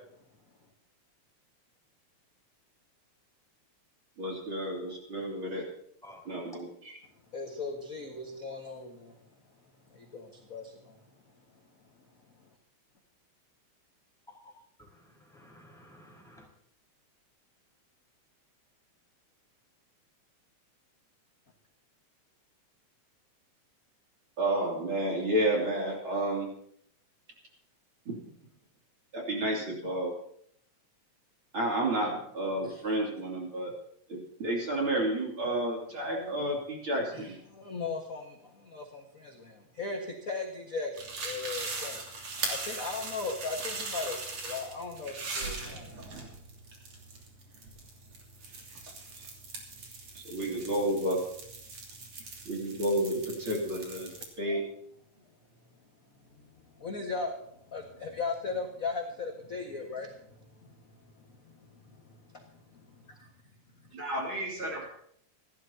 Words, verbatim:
What's good? What's good with it? Oh, no. S O G, what's going on, man? How you doing, Sebastian? Oh man, yeah, man. Um, that'd be nice if uh, I, I'm not uh friends with them, but if they Son of Mary, you uh tag uh D Jackson. I don't know if I'm, I don't know if I'm friends with him. Heretic, tag D Jackson. Uh, I think I don't know. I think he might have. I don't know if he did. So we could go over. We can go over the particulars of the debate. When is y'all, uh, have y'all set up, y'all haven't set up a date yet, right? Nah, we ain't set up,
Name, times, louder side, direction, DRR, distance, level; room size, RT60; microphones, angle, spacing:
voice 1, 4.2-5.6 6.3-6.7 24.4-26.5 28.1-28.2 29.1-30.1 31.5-33.7 34.1-37.3 50.2-51.2 52.5-54.1 54.4-54.6 63.9-64.9, right 1 dB, 45° right, -2 dB, 3.5 m, -31 dB
voice 2, 6.0-6.5 14.8-16.5, left 1 dB, ahead, -1 dB, 5.2 m, -54 dB
voice 3, 7.3-9.2 9.9-11.0 32.6-32.8 36.1-36.4 37.1-42.0 42.5-44.2 44.4-46.2 49.1-49.2 56.3-56.5 56.7-63.3, left 4 dB, 35° left, 1 dB, 1.6 m, -38 dB
sound 1, 40.9-54.2, right 3 dB, 60° right, 4.0 m, -40 dB
27.5 x 12.5 x 2.9 m, 0.67 s
omnidirectional pair, 3.4 m